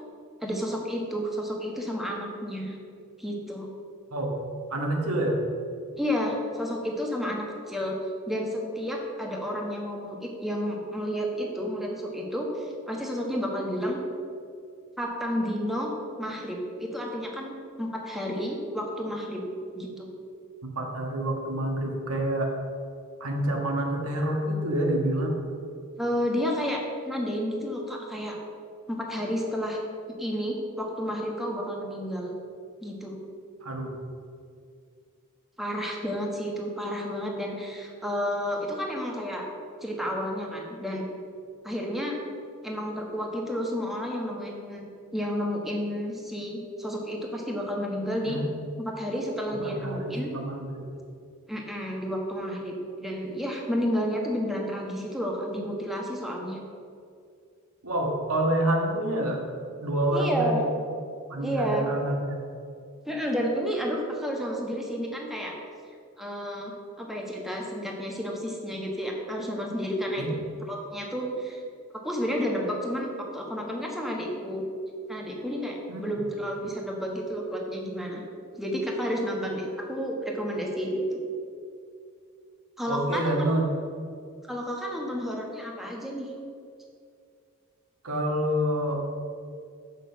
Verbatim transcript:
ada sosok itu, sosok itu sama anaknya gitu. Oh, anak kecil ya? Iya, sosok itu sama anak kecil. Dan setiap ada orang yang ngomong it, yang melihat itu, melihat sosok itu, pasti sosoknya bakal bilang patang dino maghrib. Itu artinya kan empat hari waktu maghrib gitu. Empat hari waktu maghrib, kayak ancaman atau teror gitu ya dia bilang. Uh, dia kayak nandain gitu loh Kak, kayak empat hari setelah ini waktu maghrib kau bakal meninggal gitu. Aduh, parah banget sih itu, parah banget. Dan uh, itu kan emang kayak cerita awalnya kan, dan akhirnya emang terkuak gitu loh, semua orang yang nemuin yang nemuin si sosok itu pasti bakal meninggal di empat hari setelah dia nemuin di waktu maghrib. Dan ya meninggalnya tuh beneran tragis itu loh, dimutilasi soalnya. Wow, oleh hantunya dua orang. Iya. Iya. Dan ini aduh aku harus nonton sendiri sih, ini kan kayak uh, apa ya cerita singkatnya, sinopsisnya gitu ya. Aku harus nonton sendiri karena itu plotnya tuh aku sebenarnya udah nebak, cuman waktu aku nonton kan sama adikku. Nah adikku ini kayak belum terlalu bisa nebak gitu loh plotnya gimana. Jadi kakak harus nonton deh. Aku rekomendasi itu. Kalau okay, kakak nonton, kalau kakak nonton horornya apa aja nih? Kalau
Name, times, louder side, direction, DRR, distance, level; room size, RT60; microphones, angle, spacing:
voice 1, 0.4-2.8 3.2-3.7 6.0-7.9 8.3-14.0 15.0-15.9 16.2-17.5 17.8-19.4 19.7-20.1 26.0-28.4 28.9-29.8 30.2-32.3 32.8-33.1 35.6-39.4 39.8-41.0 41.6-42.2 42.6-44.9 45.1-48.4 48.8-50.3 51.5-56.6 60.1-60.7 61.4-61.9 63.0-65.5 66.2-66.7 67.0-70.3 70.7-71.6 72.0-74.6 75.1-78.2 78.6-81.2 82.8-83.5 84.5-86.3, equal, ahead, -1 dB, 1.2 m, -31 dB
voice 2, 4.7-5.4 20.6-22.5 23.2-25.4 33.6-33.9 48.2-48.4 49.6-50.9 57.8-59.4 59.8-60.7 61.3-62.4 70.2-70.3 75.9-76.1 82.9-83.6 88.0-89.0, right 1 dB, 80° right, 1 dB, 1.5 m, -27 dB
7.6 x 6.4 x 6.1 m, 2.3 s
head